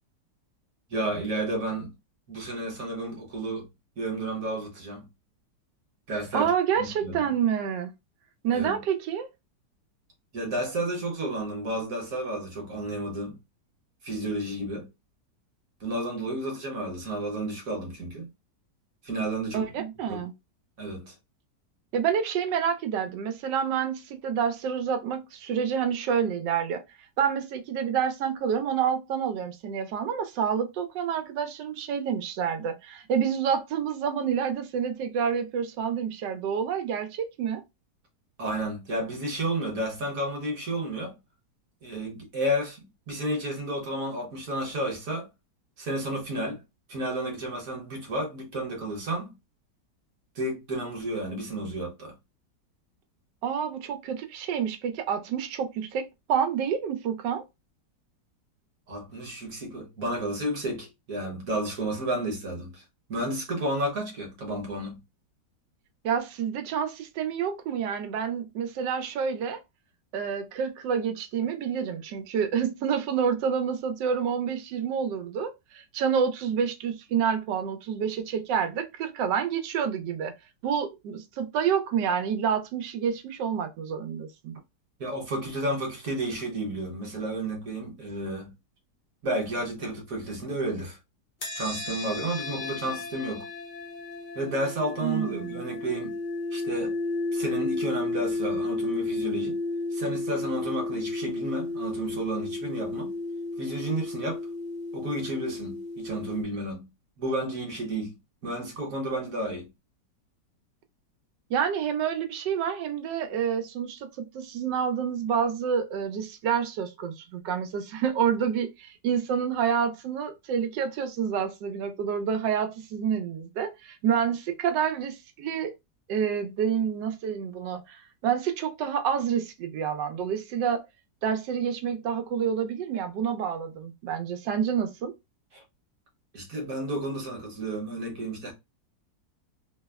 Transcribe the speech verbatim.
Ya ileride ben bu sene sanırım okulu yarım dönem daha uzatacağım. Dersler Aa, çok gerçekten zorlandım. mi? Evet. Neden peki? Ya derslerde çok zorlandım. Bazı dersler vardı çok anlayamadığım. Fizyoloji gibi. Bunlardan dolayı uzatacağım herhalde. Sınavlardan düşük aldım çünkü. Finalden de çok Öyle yok. mi? Evet. Ya ben hep şeyi merak ederdim. Mesela mühendislikte dersleri uzatmak süreci hani şöyle ilerliyor. Ben mesela ikide bir dersten kalıyorum, onu alttan alıyorum seneye falan, ama sağlıkta okuyan arkadaşlarım şey demişlerdi. E biz uzattığımız zaman ileride sene tekrar yapıyoruz falan demişlerdi. O olay gerçek mi? Aynen. Ya bizde şey olmuyor. Dersten kalma diye bir şey olmuyor. Ee, eğer bir sene içerisinde ortalaman altmıştan aşağıysa sene sonu final. Finalden de geçemezsen büt var. Bütten de kalırsan direkt dönem uzuyor yani. Bir sene uzuyor hatta. Aa, bu çok kötü bir şeymiş. Peki altmış çok yüksek bir puan değil mi Furkan? altmış yüksek. Bana kalırsa yüksek. Yani daha düşük olmasını ben de isterdim. Mühendislikte puanlar kaç ki? Taban puanı. Ya sizde çan sistemi yok mu yani? Ben mesela şöyle e, kırkla geçtiğimi bilirim. Çünkü sınıfın ortalaması atıyorum on beş yirmi olurdu. Çana otuz beş düz final puanı otuz beşe çekerdik. kırk alan geçiyordu gibi. Bu tıpta yok mu yani? İlla altmışı geçmiş olmak mı zorundasın? Ya o fakülteden fakülteye değişiyor diye biliyorum. Mesela örnek vereyim. eee, belki Hacettepe Tıp Fakültesi'nde öyledir. Çan sistemi vardır ama bizim okulda çan sistemi yok. Ve ders alttan alınır. Hmm. Örnek vereyim. İşte senin iki önemli dersi var. Anatomi ve fizyoloji. Sen istersen anatomi hakkında hiçbir şey bilme. Anatomi sorularının hiçbirini yapma. Fizyolojinin hepsini yap. Okula geçebilirsin. Hiç anatomi bilmeden. Bu bence iyi bir şey değil. Mühendislik o konuda bence daha iyi. Yani hem öyle bir şey var, hem de e, sonuçta tıpta sizin aldığınız bazı e, riskler söz konusu Furkan. Mesela sen orada bir insanın hayatını tehlikeye atıyorsunuz aslında bir noktada. Orada hayatı sizin elinizde. Mühendislik kadar riskli e, diyeyim, nasıl diyeyim bunu? Mühendislik çok daha az riskli bir alan. Dolayısıyla dersleri geçmek daha kolay olabilir mi? Yani buna bağladım bence. Sence nasıl? İşte ben de o konuda sana katılıyorum. Örnek vereyim işte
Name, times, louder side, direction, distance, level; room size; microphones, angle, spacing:
voice 1, 0.9-1.9 2.3-3.7 4.0-5.0 6.1-6.5 6.8-7.3 8.5-8.8 10.3-13.4 14.0-14.9 15.8-18.3 19.0-19.7 20.1-20.2 20.8-21.1 38.4-41.1 41.8-45.3 45.8-46.6 46.9-49.3 50.3-52.1 58.9-62.8 63.1-65.0 85.0-88.5 89.2-91.0 91.5-93.5 94.3-96.1 96.5-96.9 97.3-99.6 99.9-103.1 103.6-104.4 104.9-106.9 107.2-108.2 108.4-109.7 135.5-135.6 136.3-138.5, right 1 dB, 55° right, 1.3 m, -31 dB
voice 2, 6.3-7.9 8.4-9.3 19.5-20.3 21.9-26.8 27.2-37.6 53.4-57.4 66.0-69.6 70.1-80.3 80.6-84.5 95.0-95.6 111.5-125.7 126.1-130.8 131.2-135.1, right 7 dB, 85° right, 1.2 m, -28 dB
sound 1, 91.4-106.4, left 2 dB, 45° left, 0.7 m, -33 dB
3.3 x 2.0 x 2.3 m
omnidirectional pair, 1.9 m